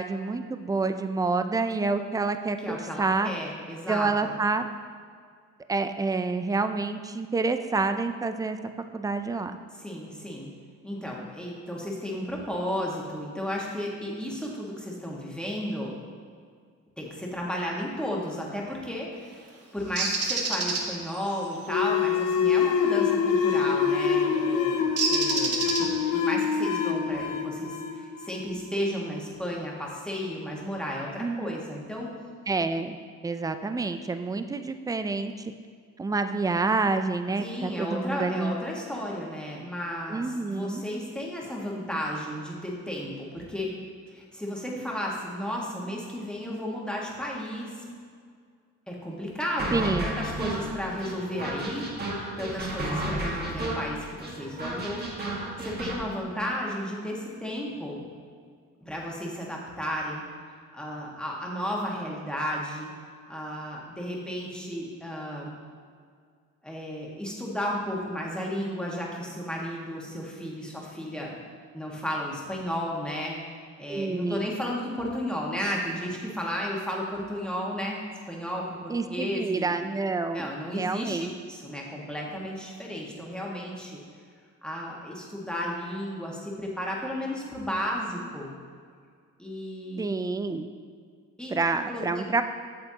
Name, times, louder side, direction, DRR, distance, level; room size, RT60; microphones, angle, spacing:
voice 1, 0.0-3.3 3.9-4.7 5.7-8.6 8.9-9.6 31.2-31.6 32.5-33.0 33.2-35.3 36.0-38.6 40.1-40.8 49.7-50.1 73.9-74.5 78.9-81.3 90.0-90.7 91.5-92.4, right 3 dB, 10° right, 9 dB, 0.4 m, -28 dB
voice 2, 2.6-4.3 9.8-10.5 10.8-15.9 17.0-19.4 19.7-32.1 37.4-43.7 44.1-47.9 48.9-55.2 55.6-58.0 58.8-60.2 60.5-62.9 63.3-65.5 66.6-71.4 71.7-73.4 73.8-78.0 78.3-79.7 80.3-84.0 84.6-88.5 89.4-90.0 91.4-91.6 91.9-92.3, equal, 5° left, -3 dB, 1.6 m, -33 dB
Bird, 20.0-20.8 23.4-23.7 25.0-26.2, right 4 dB, 50° right, 1.2 m, -27 dB
sound 1, 21.7-28.9, left 6 dB, 85° left, 0.7 m, -25 dB
sound 2, 49.6-56.0, right 1 dB, 30° right, 1.6 m, -32 dB
8.5 x 6.8 x 2.8 m, 2.1 s
cardioid pair, 90°, 30 cm